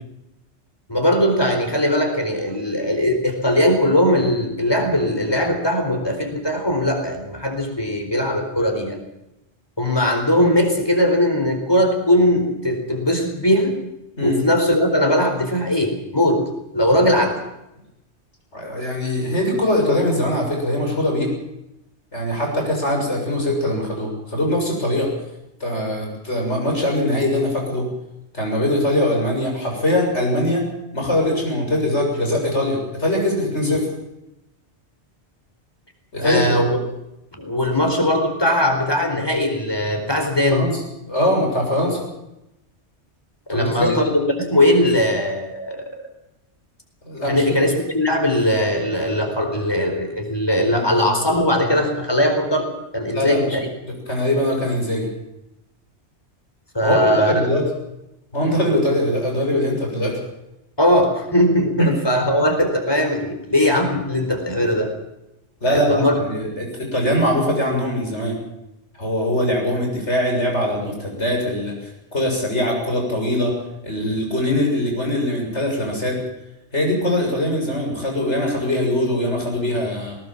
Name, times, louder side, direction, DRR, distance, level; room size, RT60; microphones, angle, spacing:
voice 1, 0.9-9.0 9.8-13.7 14.2-16.4 16.7-17.4 33.6-33.8 36.2-36.8 37.4-40.6 43.5-46.0 47.3-52.7 52.9-53.7 56.7-57.5 60.8-64.9 65.6-66.2, left 1 dB, 20° left, 4 dB, 4.4 m, -19 dB
voice 2, 18.5-21.3 22.1-25.1 25.6-27.9 28.3-30.6 30.9-33.8 36.1-36.6 40.5-40.8 41.1-42.1 43.5-44.0 47.0-47.6 50.7-50.8 53.1-53.6 53.8-55.1 56.8-57.6 58.3-60.2 61.8-61.9 65.6-68.4 69.0-73.6 73.8-76.2 76.7-80.2, left 1 dB, 80° left, 1 dB, 7.5 m, -22 dB
20.0 x 19.5 x 7.4 m, 0.90 s
omnidirectional pair, 1.2 m